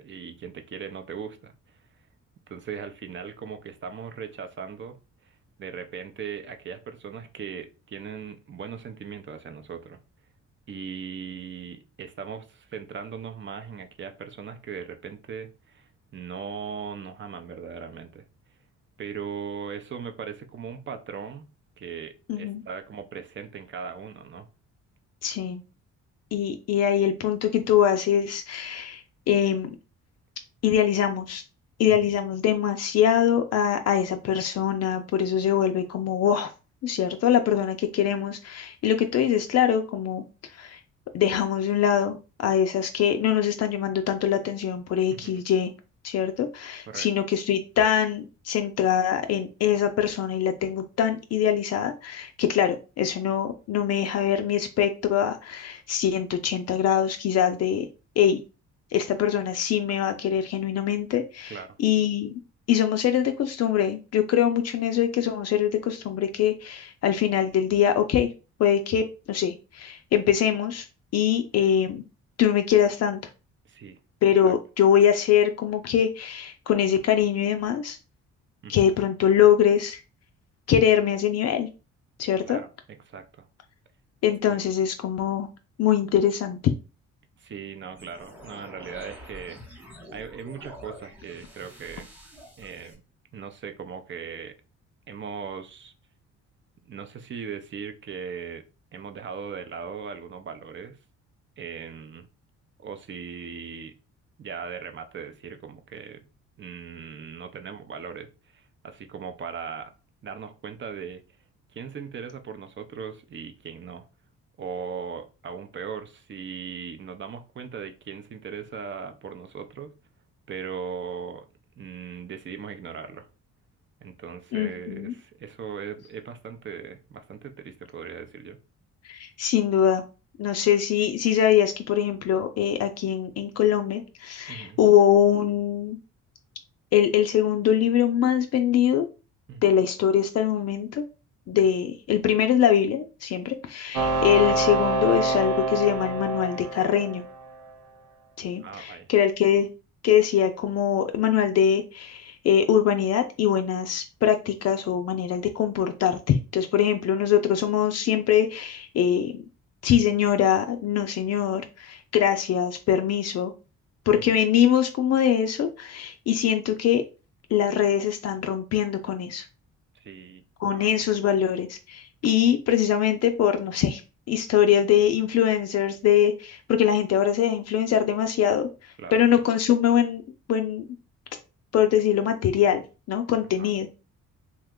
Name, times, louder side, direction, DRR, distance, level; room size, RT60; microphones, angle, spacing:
voice 1, 0.0-1.5 2.5-10.0 10.7-18.2 19.0-21.5 21.8-24.5 31.9-32.2 45.1-45.4 46.9-47.1 61.5-61.8 73.6-74.0 74.5-74.6 78.6-78.8 82.4-82.7 83.0-83.5 84.5-84.6 87.4-89.6 90.1-92.1 92.6-93.0 93.3-94.5 95.1-95.9 96.9-98.6 98.9-101.0 101.6-102.3 102.8-103.9 104.4-106.2 106.6-109.9 110.2-111.2 111.7-114.0 114.6-119.9 120.5-121.5 121.8-123.3 124.0-128.6 134.5-134.8 139.5-139.7 148.6-149.1 164.1-164.4 170.0-170.9 179.0-179.2 183.6-183.7, right 6 dB, 40° right, 8 dB, 0.6 m, -38 dB
voice 2, 22.3-22.6 25.2-25.6 26.3-29.7 30.6-31.4 31.8-36.5 36.8-40.2 40.5-40.8 41.1-45.7 46.0-57.9 58.2-58.4 58.9-62.3 62.7-68.3 68.6-70.9 71.1-72.0 72.4-73.2 74.2-78.0 78.7-80.0 80.7-81.7 82.2-82.6 84.2-85.5 85.8-86.6 124.5-125.1 129.0-130.0 130.4-136.0 136.9-139.1 139.6-141.0 141.5-147.2 148.4-149.7 150.0-159.4 159.8-163.5 164.1-167.0 167.5-169.4 170.6-174.0 174.3-180.2 180.5-180.9 181.7-183.9, left 10 dB, 60° left, 7 dB, 0.4 m, -23 dB
sound 1, 87.9-92.9, equal, 5° right, 1.1 m, -46 dB
sound 2, 143.9-147.7, right 3 dB, 85° right, 0.7 m, -26 dB
2.9 x 2.2 x 3.5 m, 0.32 s
cardioid pair, 90°, 30 cm